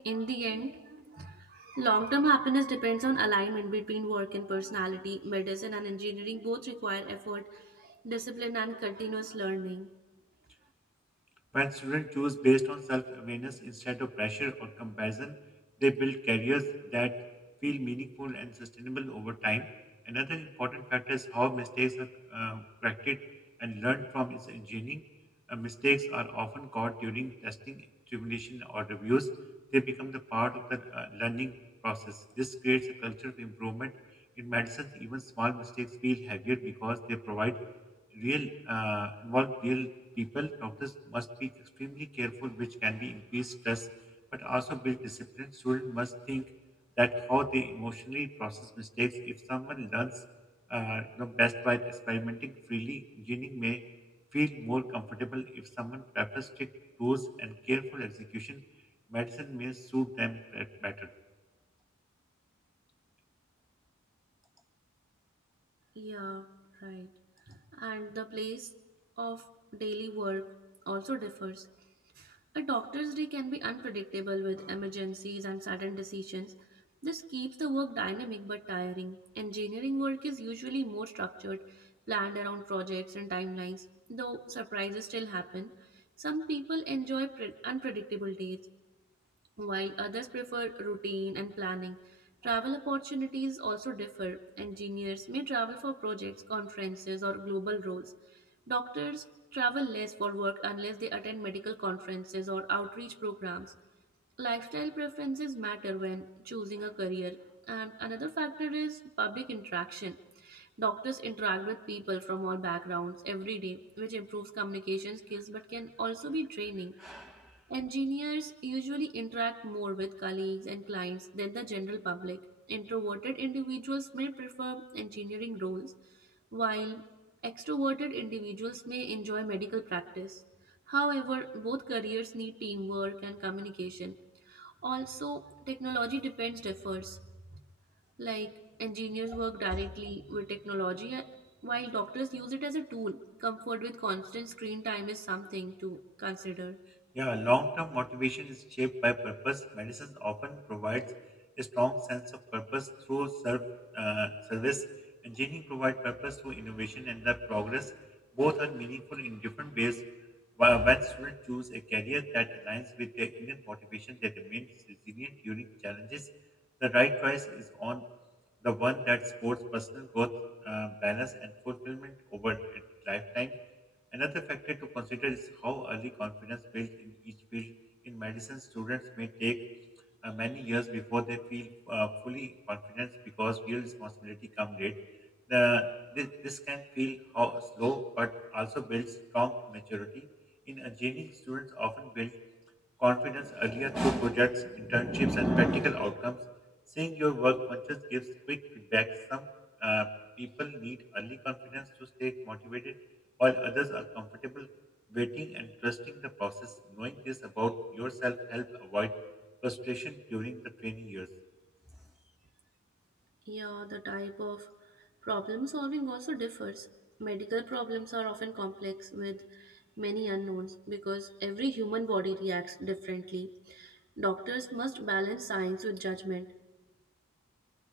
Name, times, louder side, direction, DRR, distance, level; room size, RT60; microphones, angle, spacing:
voice 1, 0.0-9.9 66.0-66.5 66.8-67.1 67.5-68.7 69.2-69.4 69.7-70.5 70.9-71.7 72.2-76.5 77.0-85.7 86.2-88.6 89.6-92.0 92.4-98.1 98.7-99.2 99.5-103.7 104.4-107.4 107.7-110.2 110.4-116.9 117.7-122.4 122.7-125.9 126.5-127.0 127.4-130.4 130.9-134.1 134.5-137.2 138.2-138.5 138.8-141.3 141.6-146.8 213.5-214.7 215.2-216.9 217.2-226.5, right 2 dB, 45° right, 2 dB, 0.9 m, -35 dB
voice 2, 11.5-15.4 15.8-17.1 17.6-19.7 20.1-23.2 23.6-25.0 25.5-27.9 28.1-29.3 29.7-31.5 31.8-33.9 34.4-37.6 38.1-39.9 40.2-41.5 41.8-43.9 44.3-46.4 47.0-50.1 50.7-53.8 54.3-56.7 57.0-58.6 59.1-60.9 117.0-117.4 139.3-139.4 147.1-151.1 151.6-152.2 152.5-153.7 153.9-154.9 155.2-157.9 158.4-160.0 160.6-164.7 165.1-166.2 166.8-168.0 168.6-170.4 170.6-172.8 173.1-173.5 174.1-177.1 177.5-177.7 178.1-179.6 180.2-183.1 183.4-184.9 185.5-190.3 190.7-192.3 193.0-196.4 197.0-198.6 198.9-199.5 199.8-200.1 200.4-201.8 202.2-202.9 203.4-204.7 205.1-206.6 206.9-209.1 209.6-211.3, equal, ahead, 5 dB, 1.8 m, -33 dB
25.5 x 25.5 x 4.9 m, 1.2 s
head